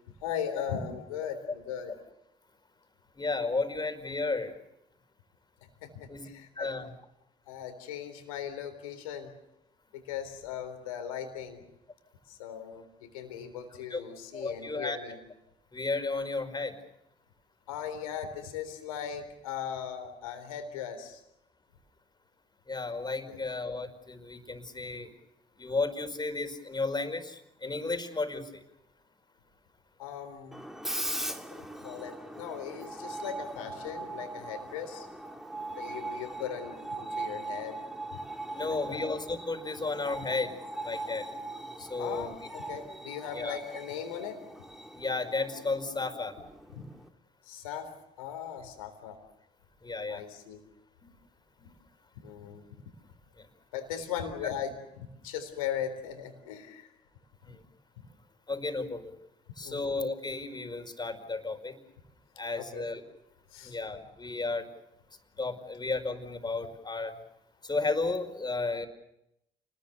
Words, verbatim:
Hi, uh, I'm good. I'm good. Yeah, what you had weird. Is it, I uh, uh, changed my location because of the lighting, so you can be able to see what and you hear me. had weird on your head? Oh yeah, this is like uh, a headdress. Yeah, like Like uh, what we can say. You what you say this in your language? In English, what you say? um, call it no, it's just like a fashion, like a headdress that you you put on to your head. No, we also put this on our head like that. So Oh, okay. Do you have like yeah, a name on it? yeah, that's called safa. Saf. Ah, Safa. Yeah, yeah, I see. Mm. yeah. But this one, I just wear it. Okay, no problem. So, Mhm. okay, we will start with the topic. As uh, Okay. yeah, we are stop. We are talking about our. So, hello. Uh,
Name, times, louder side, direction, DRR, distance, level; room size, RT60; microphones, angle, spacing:
voice 1, 0.1-1.9 5.8-6.7 7.5-9.3 9.9-11.6 12.3-15.2 17.7-21.2 23.3-23.4 30.0-30.6 31.6-35.1 35.8-37.8 38.6-39.0 42.0-44.4 46.7-46.8 47.4-47.9 48.2-49.2 50.1-50.6 52.2-52.6 53.7-56.9 59.6-60.0 62.6-62.9 63.5-63.8, left 8 dB, 85° left, 7 dB, 3.7 m, -38 dB
voice 2, 3.2-4.5 6.1-6.3 6.6-6.9 13.3-13.4 13.9-14.0 14.3-15.0 15.7-16.7 22.7-25.1 25.6-28.5 38.5-40.5 40.8-41.2 41.8-42.3 43.3-43.6 44.9-46.3 49.8-50.2 51.0-51.1 51.6-51.7 57.4-57.6 58.5-59.1 59.6-61.8 62.4-63.0 63.6-64.7 65.4-67.1 67.6-68.9, left 3 dB, 25° left, 8 dB, 5.1 m, -33 dB
Screech, 30.5-47.1, right 2 dB, ahead, 2.9 m, -40 dB
29.5 x 21.0 x 6.8 m, 0.82 s
hypercardioid pair, 50°, 17 cm